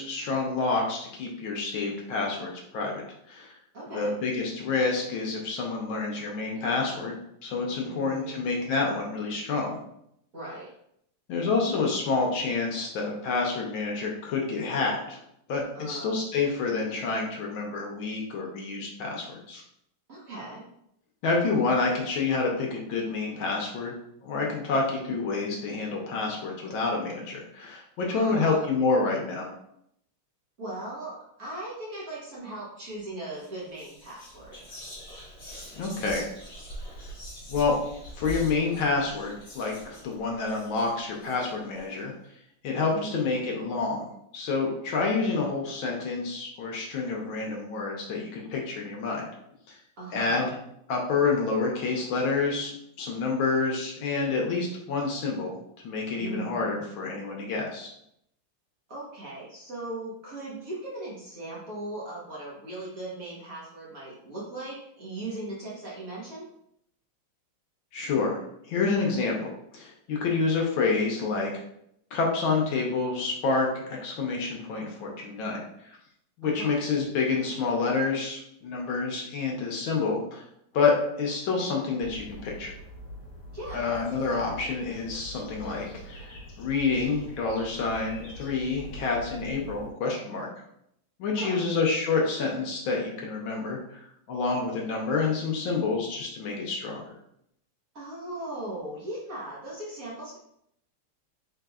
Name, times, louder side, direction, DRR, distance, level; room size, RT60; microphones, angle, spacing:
voice 1, 0.0-3.0 3.3-3.5 3.9-7.2 7.4-9.8 11.3-15.2 15.5-19.6 21.2-23.9 24.2-29.5 35.7-36.2 37.5-37.7 38.2-42.1 42.6-44.1 44.3-49.3 49.7-49.8 50.1-50.6 50.9-52.7 53.0-55.6 55.8-57.9 67.9-71.5 72.1-75.6 76.4-80.5 80.7-80.9 81.2-82.7 83.7-90.5 91.2-94.0 94.3-97.0, left 4 dB, 70° left, -1 dB, 1.4 m, -28 dB
voice 2, 3.7-4.1 7.8-8.4 10.3-10.7 15.7-16.1 20.1-20.6 25.2-25.3 28.1-28.7 30.6-34.7 42.9-43.2 50.0-50.5 56.2-56.8 58.9-66.5 76.4-76.7 83.5-83.9 91.4-91.7 97.9-100.4, right 2 dB, 45° right, -7 dB, 1.4 m, -38 dB
Whispering, 33.3-33.5 33.8-41.8, equal, 35° left, 1.1 m, -43 dB
sound 1, 82.0-89.9, equal, 55° left, 1.0 m, -44 dB
4.1 x 3.8 x 2.3 m, 0.75 s
omnidirectional pair, 2.4 m